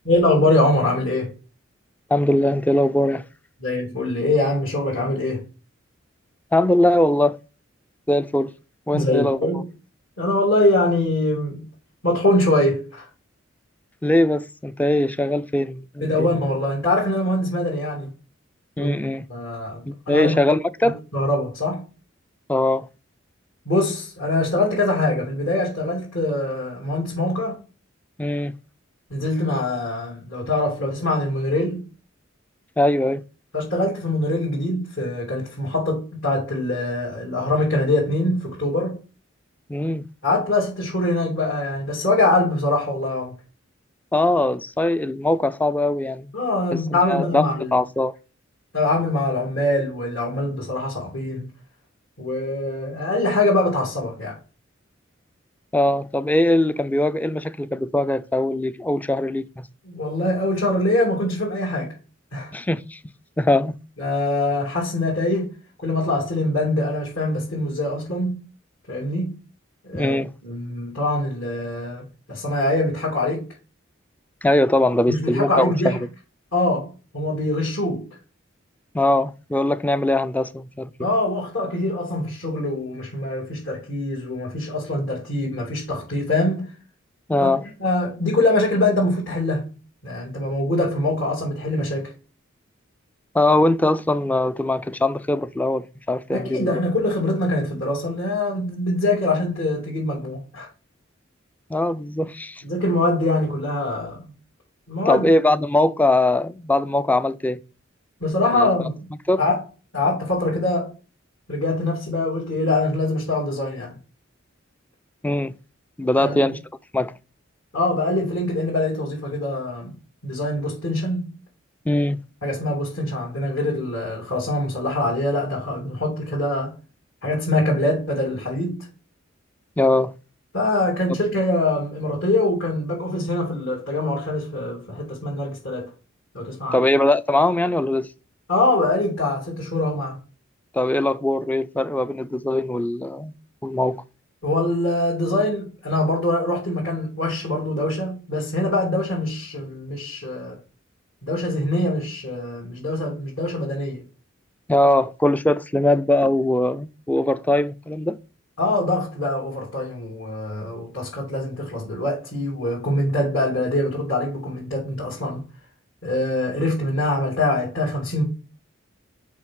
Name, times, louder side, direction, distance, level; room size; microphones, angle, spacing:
voice 1, 0.0-1.3 3.6-5.4 8.9-9.6 10.2-11.6 12.0-13.1 16.0-18.1 18.8-18.9 19.3-20.4 20.8-21.8 23.6-27.6 29.1-31.8 33.5-39.0 40.2-43.3 46.3-47.8 48.7-51.4 52.2-54.4 59.8-61.9 62.3-62.5 64.0-65.5 65.8-68.4 68.9-69.4 69.8-70.2 70.4-73.5 75.1-76.0 76.5-78.1 81.0-86.7 87.4-87.5 87.8-89.7 90.0-92.1 96.3-100.7 102.6-104.3 104.9-105.2 108.2-109.0 109.4-109.6 109.9-110.9 111.5-113.9 116.2-116.5 117.7-119.9 120.2-121.3 122.4-126.7 127.2-128.9 130.5-135.9 136.3-136.8 138.5-140.1 144.4-150.6 151.2-154.0 158.6-165.4 166.0-168.2, left 2 dB, 80° left, 3.1 m, -23 dB
voice 2, 2.1-3.2 6.5-7.4 8.1-8.5 8.9-9.4 14.0-16.3 18.8-19.3 19.9-21.0 22.5-22.9 28.2-28.5 32.8-33.2 39.7-40.1 44.1-46.3 46.7-46.8 47.1-47.4 47.7-48.1 55.7-59.7 62.5-63.0 63.4-63.7 69.9-70.3 74.4-76.0 78.9-80.9 87.3-87.6 93.3-96.7 101.7-102.6 105.1-107.6 108.5-108.7 109.3-109.4 115.2-115.5 116.0-116.6 116.9-117.2 121.9-122.2 129.8-130.1 131.1-131.2 136.7-138.1 140.7-143.3 143.6-144.0 154.7-158.2, left 1 dB, 10° left, 0.3 m, -21 dB
6.4 x 5.6 x 3.7 m
head